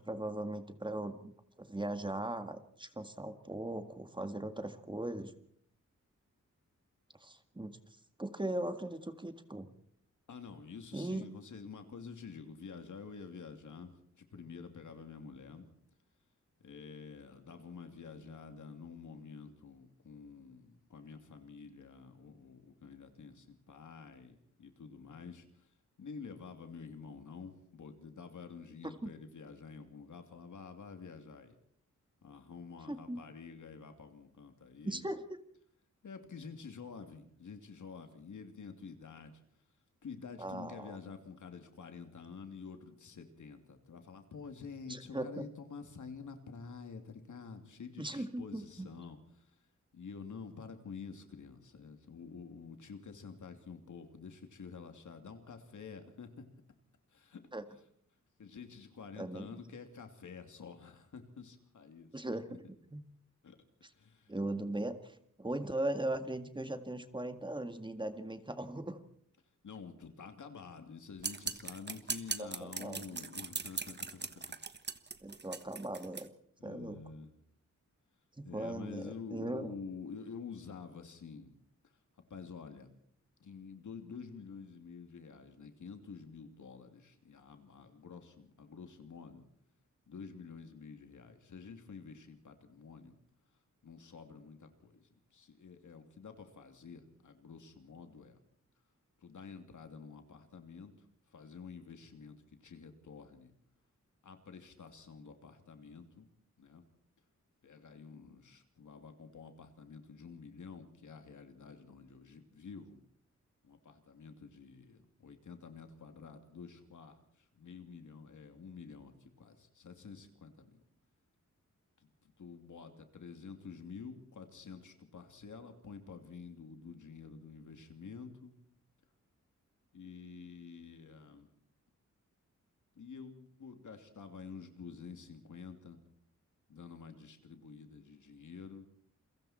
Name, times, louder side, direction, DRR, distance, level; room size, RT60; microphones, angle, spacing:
voice 1, 0.0-1.3 1.6-5.3 7.2-7.8 8.2-9.7 10.9-11.3 29.0-29.1 32.9-33.2 34.8-35.4 40.4-41.0 44.9-45.4 48.0-48.9 57.5-57.6 59.2-59.5 62.1-62.6 62.9-63.0 63.8-63.9 64.3-69.0 72.4-73.1 75.2-76.3 76.6-77.0 78.4-79.7, right 1 dB, 15° right, 8 dB, 1.9 m, -39 dB
voice 2, 10.3-15.7 16.6-25.7 26.0-31.6 32.2-35.0 36.0-39.4 40.0-49.6 49.9-56.4 57.1-57.4 58.4-62.2 62.5-62.7 63.4-63.6 63.9-64.3 69.6-74.4 76.6-77.3 78.4-81.5 82.3-82.9 83.4-89.4 90.1-93.2 93.8-98.4 99.2-101.1 101.3-103.5 104.2-106.3 106.6-106.8 107.6-113.0 113.6-120.8 122.0-122.1 122.4-128.5 129.9-131.5 132.9-136.0 136.7-138.9, left 5 dB, 75° left, 6 dB, 2.8 m, -49 dB
sound 1, 71.2-76.3, right 4 dB, 35° right, 1.3 m, -40 dB
29.0 x 23.0 x 4.4 m, 0.64 s
wide cardioid pair, 105°, 30 cm